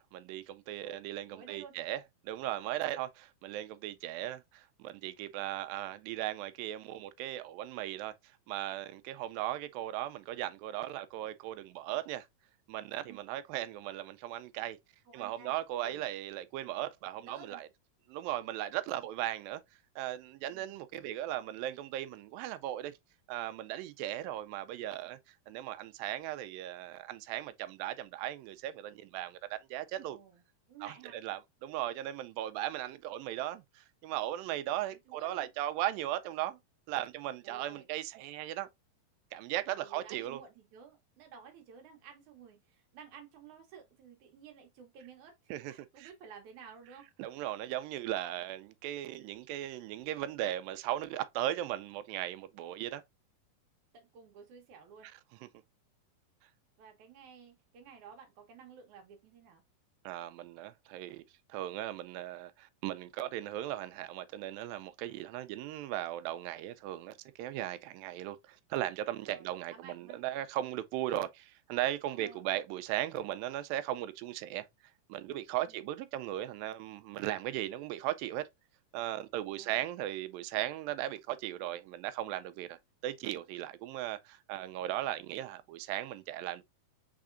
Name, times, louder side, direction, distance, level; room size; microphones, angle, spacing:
voice 1, 0.0-2.0 2.2-8.1 8.5-12.3 12.7-14.8 15.1-17.7 18.1-19.6 20.0-22.9 23.3-30.2 30.8-36.6 36.9-38.7 39.3-40.4 45.5-46.1 47.2-53.0 55.0-55.1 60.0-61.2 61.5-74.7 75.1-78.5 78.9-86.6, right 13 dB, 80° right, 2.2 m, -37 dB
voice 2, 1.3-1.7 13.1-13.3 15.1-15.5 15.8-16.1 17.2-17.6 20.5-20.8 30.1-30.4 30.7-31.2 34.9-35.5 37.4-37.9 39.8-47.1 53.9-55.1 56.8-59.6 69.2-70.2 72.1-72.5 75.6-75.8 79.5-79.9, right 7 dB, 65° right, 2.2 m, -53 dB
4.7 x 4.2 x 2.5 m
omnidirectional pair, 4.2 m